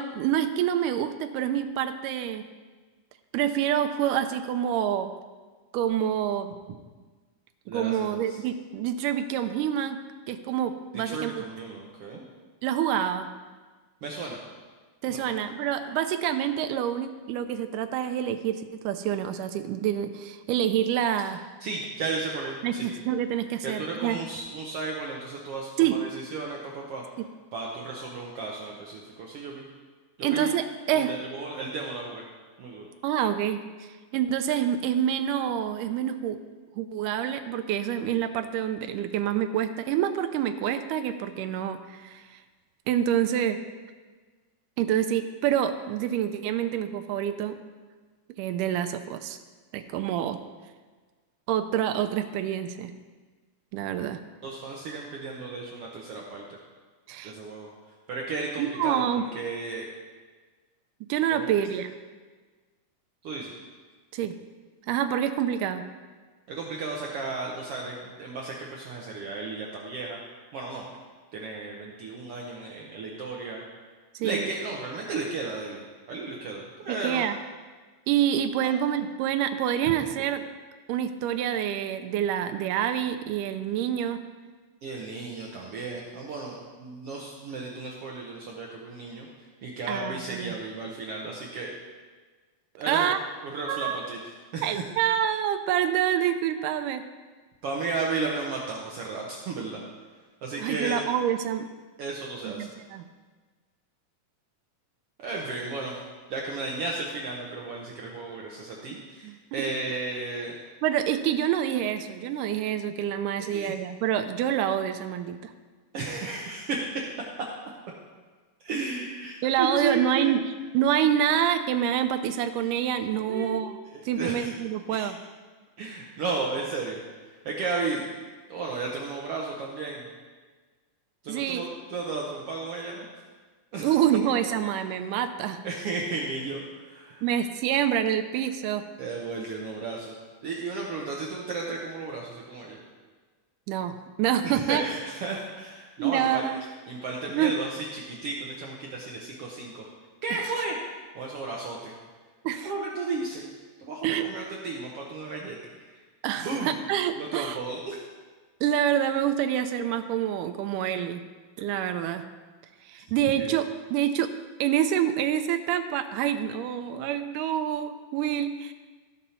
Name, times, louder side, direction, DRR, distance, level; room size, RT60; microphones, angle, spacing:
voice 1, 0.0-2.4 3.3-5.1 5.7-6.5 7.7-10.0 10.3-11.3 12.6-13.3 15.0-21.4 22.6-24.2 25.8-26.0 30.2-31.1 33.0-36.4 36.8-42.2 42.9-43.6 44.8-47.6 48.4-49.4 49.7-50.4 51.5-52.9 53.7-54.2 57.1-57.3 58.6-59.2 61.1-61.9 64.1-64.3 64.9-65.8 74.2-74.5 76.9-77.3 78.1-80.4 80.9-84.2 89.9-90.5 92.9-93.2 93.7-94.0 94.6-97.0 100.6-101.7 102.4-103.0 109.2-109.3 110.8-115.5 119.4-120.4 120.7-123.7 124.1-125.2 131.3-131.6 133.8-135.6 137.2-138.8 143.7-144.8 146.0-146.6 147.3-147.5 150.3-150.5 152.4-152.7 154.0-154.3 156.2-157.6 158.6-161.2 161.6-162.2 162.9-164.3 164.6-168.7, right 10 dB, 85° right, 8 dB, 2.1 m, -27 dB
voice 2, 7.7-8.4 11.0-12.2 14.0-14.4 15.1-15.4 21.6-22.9 23.6-27.0 27.5-29.6 30.2-30.5 30.9-32.3 32.6-32.9 54.4-56.6 57.2-57.7 58.1-59.9 61.3-61.5 63.2-63.5 66.5-70.2 70.5-70.8 71.3-73.6 74.2-75.8 76.1-77.2 78.6-78.7 79.9-80.0 84.8-91.8 92.8-93.1 93.4-94.8 97.6-99.8 100.4-101.0 102.0-102.7 105.2-106.0 106.3-110.6 113.4-113.7 115.9-117.1 118.6-120.5 123.3-124.5 124.9-125.1 125.8-128.2 128.5-130.1 131.2-133.1 133.7-134.0 135.6-137.3 139.0-140.2 140.4-142.8 144.4-146.6 146.9-149.8 150.2-150.8 151.1-151.9 152.6-153.5 153.8-155.9 156.4-156.7 157.1-158.0 163.2-163.6, right 3 dB, 70° right, -2 dB, 1.5 m, -34 dB
14.5 x 5.4 x 4.2 m, 1.4 s
omnidirectional pair, 3.7 m